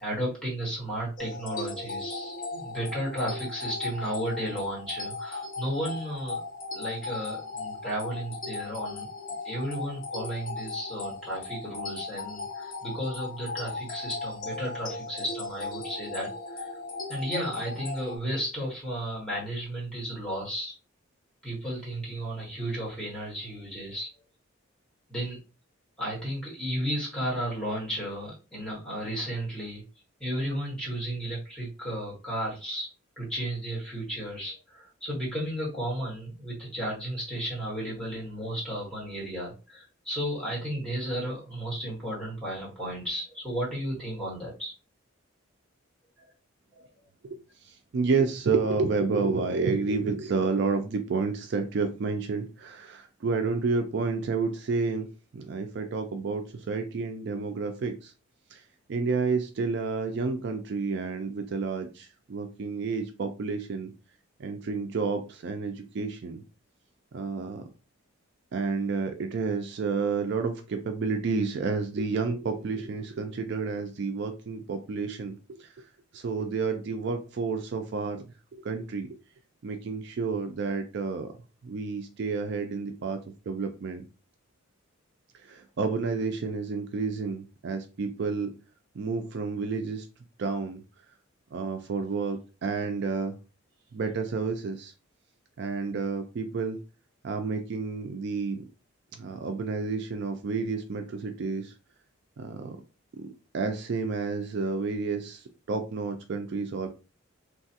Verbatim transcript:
adopting a smart technologies, better traffic system nowadays launch. No one uh, like uh, mm, traveling there on everyone following these uh, traffic rules, and because of the traffic system, better traffic system, I would say that. And yeah, I think a waste of uh, management is a loss. People thinking on a huge of energy uses. Then I think E Vs car are launched uh, in uh, recently. Everyone choosing electric uh, cars to change their futures. So becoming a common with the charging station available in most urban areas. So I think these are uh, most important pi- points. So what do you think on that? Yes, uh, Vaibhav, I agree with a lot of the points that you have mentioned. To add on to your points, I would say, uh, if I talk about society and demographics, India is still a young country and with a large working age population entering jobs and education. Uh, and uh, it has a lot of capabilities as the young population is considered as the working population. So they are the workforce of our country, making sure that uh, we stay ahead in the path of development. Urbanization is increasing as people move from villages to town uh, for work and uh, better services. And uh, people are making the uh, urbanization of various metro cities uh, as same as uh, various top-notch countries or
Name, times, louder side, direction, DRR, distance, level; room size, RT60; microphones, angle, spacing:
voice 1, 0.0-6.4 6.7-9.1 9.4-16.3 16.5-16.7 17.1-20.7 21.4-24.1 25.1-25.4 26.0-29.8 30.2-32.9 33.2-44.7 46.2-46.3 46.7-46.8, right 1 dB, 5° left, -6 dB, 1.4 m, -33 dB
sound 1, 1.2-18.2, left 3 dB, 40° left, 0.7 m, -37 dB
voice 2, 47.2-58.1 58.5-58.6 58.9-63.9 64.4-66.4 67.1-67.6 68.5-75.7 76.1-78.2 78.5-79.1 79.6-81.3 81.6-83.2 83.5-84.0 85.3-88.5 88.9-90.1 90.4-90.8 91.5-93.3 93.9-94.9 95.6-96.8 97.2-98.6 99.1-101.7 102.4-102.8 103.2-103.3 103.5-106.9, right 4 dB, 55° right, 6 dB, 0.3 m, -30 dB
3.2 x 2.3 x 2.7 m, 0.32 s
head